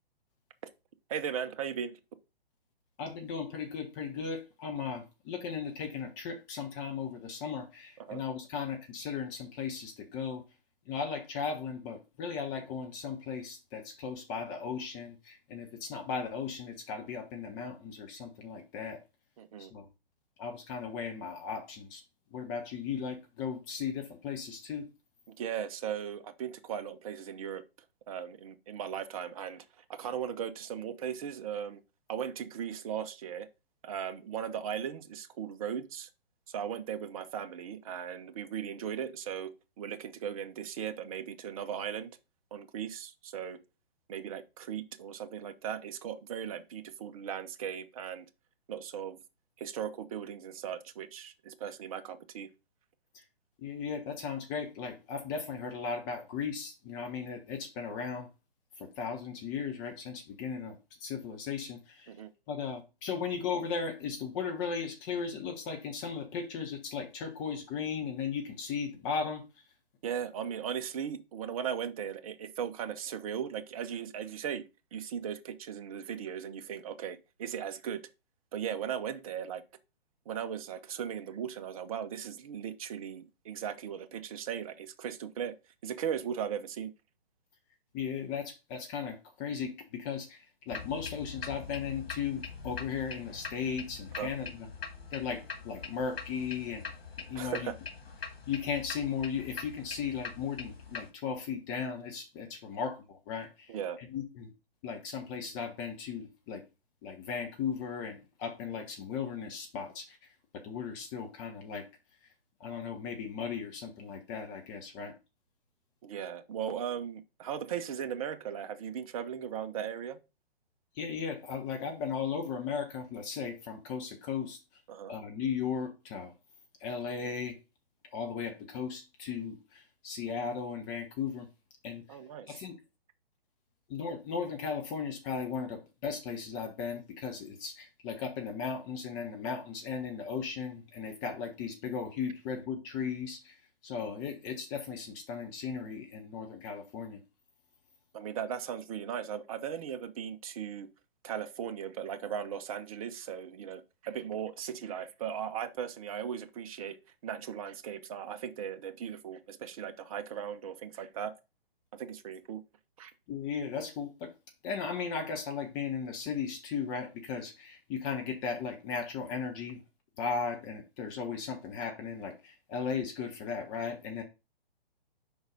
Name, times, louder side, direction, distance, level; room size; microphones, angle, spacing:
voice 1, 1.1-2.0 8.0-8.2 19.4-19.7 25.4-27.6 28.1-31.8 32.1-33.5 33.8-36.1 36.5-42.1 42.5-43.6 44.1-48.3 48.7-49.2 49.6-52.5 62.1-62.3 70.0-78.1 78.5-79.6 80.3-85.5 85.8-86.9 94.1-94.3 97.3-97.8 103.7-104.0 116.0-120.2 124.9-125.2 132.1-132.7 148.1-150.9 151.2-157.0 157.2-161.3 161.9-162.6 163.0-163.1, right 8 dB, 35° right, 0.7 m, -37 dB
voice 2, 3.0-10.4 10.9-19.0 19.6-19.9 20.4-22.0 22.3-24.9 53.6-58.3 58.8-60.8 61.0-61.8 62.5-69.4 87.9-90.4 90.7-94.5 95.1-96.9 97.3-97.7 98.5-103.5 104.1-104.5 104.8-106.6 107.0-110.2 110.5-111.9 112.6-115.1 121.0-124.6 125.1-126.3 126.8-127.5 128.1-131.5 131.8-132.0 132.5-132.7 133.9-143.5 143.8-147.2 163.3-164.3 164.6-169.8 170.2-174.2, left 6 dB, 20° left, 0.7 m, -36 dB
sound 1, 90.7-101.1, left 5 dB, 70° left, 2.0 m, -43 dB
5.2 x 4.0 x 5.1 m
figure-of-eight pair, 130°, 31 cm